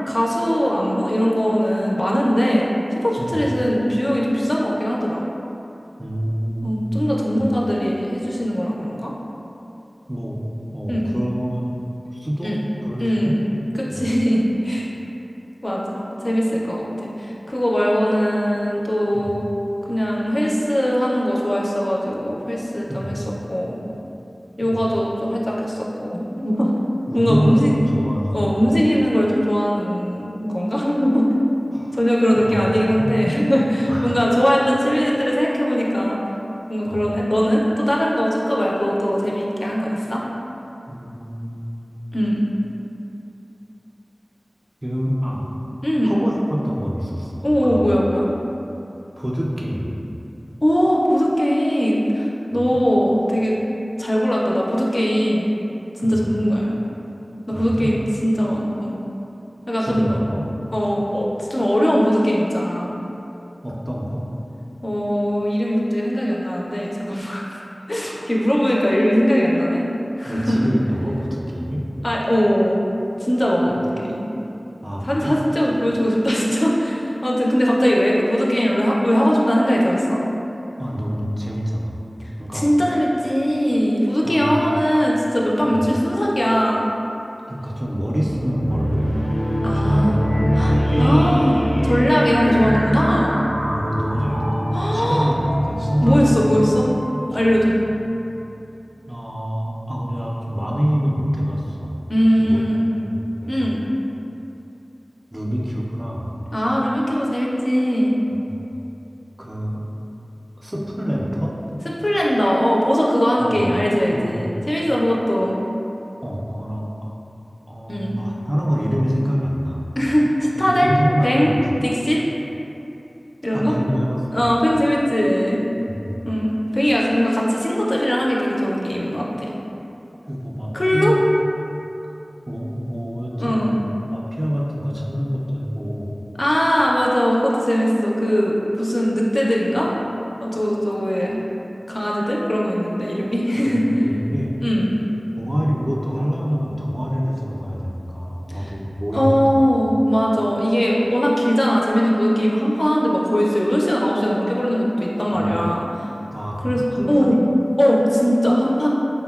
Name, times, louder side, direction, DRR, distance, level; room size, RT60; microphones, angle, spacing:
voice 1, 0.1-2.7 2.9-5.3 6.6-9.1 10.9-11.0 12.4-12.6 13.0-13.4 13.8-14.9 15.6-19.4 19.9-23.2 23.5-23.8 24.6-26.7 27.1-27.8 28.3-31.3 31.9-36.2 36.7-40.2 42.1-42.4 45.8-46.2 47.4-48.3 50.6-53.6 54.0-55.5 56.0-56.8 57.5-59.0 59.7-60.0 60.7-62.9 64.8-67.4 67.9-69.9 70.2-70.6 72.0-72.8 73.2-74.2 75.0-80.2 82.5-86.9 89.6-90.1 90.5-91.6 91.8-93.5 94.7-95.3 96.0-97.7 102.1-102.9 103.5-103.8 106.5-108.2 112.0-115.5 117.9-118.2 120.0-120.9 121.2-121.5 121.8-122.2 123.4-123.7 124.3-125.6 126.2-129.5 130.7-131.2 133.4-133.8 136.4-139.9 140.4-141.4 141.9-143.9 144.6-145.0 148.6-148.7 149.1-156.1 156.6-157.4 157.8-158.9, equal, 45° left, -4 dB, 0.4 m, -20 dB
voice 2, 6.0-6.8 7.4-7.5 10.1-10.4 10.7-11.7 12.1-13.4 13.9-14.1 19.1-19.3 22.9-23.2 24.6-24.8 27.1-28.6 31.7-32.0 32.3-33.1 33.9-34.2 36.8-37.1 40.9-41.9 44.8-45.4 46.0-47.9 49.2-49.9 52.5-52.8 56.0-56.2 57.5-57.9 59.8-60.5 63.6-64.2 68.0-68.3 70.3-71.9 74.8-75.4 80.8-82.0 82.4-82.6 84.2-84.6 85.6-85.9 87.5-89.3 89.7-91.4 93.6-96.5 99.1-101.9 102.4-102.6 102.9-103.7 105.3-106.3 108.4-108.6 109.4-109.8 110.6-111.6 113.4-113.7 114.1-114.4 116.2-116.9 117.7-119.8 120.5-121.9 123.5-124.5 125.8-126.3 130.3-131.2 132.5-133.8 134.1-136.1 143.5-144.5 145.4-149.4 155.3-155.5 156.3-157.4, equal, 25° right, -4 dB, 0.3 m, -26 dB
sound 1, 88.2-98.4, equal, 90° right, 0.5 m, -23 dB
3.5 x 2.0 x 2.2 m, 2.8 s
wide cardioid pair, 50°, 0 cm